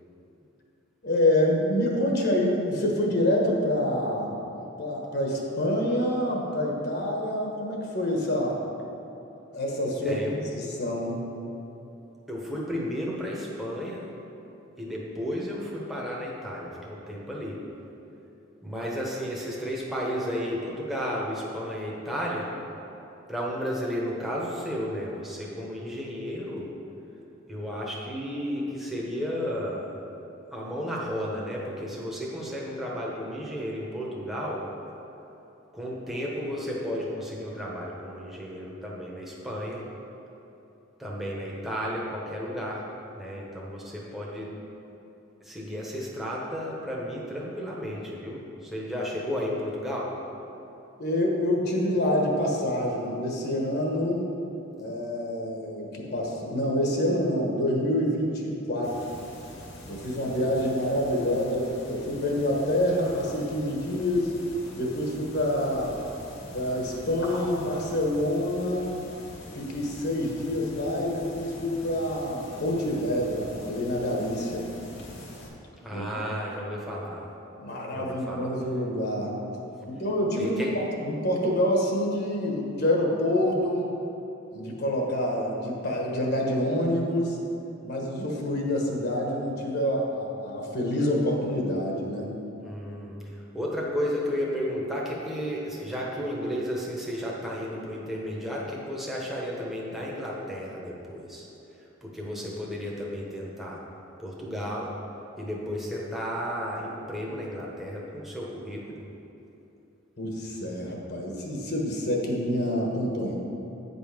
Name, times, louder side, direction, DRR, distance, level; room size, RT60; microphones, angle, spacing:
voice 1, 1.0-4.3 4.8-8.6 9.5-11.3 51.0-54.3 54.8-59.2 59.9-64.3 64.7-66.0 66.5-68.9 69.5-74.6 75.9-76.0 77.6-79.4 79.8-80.5 80.9-83.9 84.5-87.4 87.8-92.3 110.2-113.3, left 1 dB, 55° left, -1 dB, 1.2 m, -27 dB
voice 2, 10.0-10.4 12.3-14.0 14.8-17.6 18.6-22.5 23.3-26.7 27.5-29.9 30.5-34.6 35.7-39.9 41.0-42.8 43.1-44.5 45.4-50.1 75.8-77.3 77.9-78.5 80.3-80.8 92.6-93.2 93.5-101.5 102.0-103.8 104.2-104.9 105.4-109.0, equal, ahead, -5 dB, 1.1 m, -33 dB
sound 1, 58.8-75.5, equal, 80° left, 1.8 m, -44 dB
8.7 x 5.4 x 5.1 m, 2.9 s
head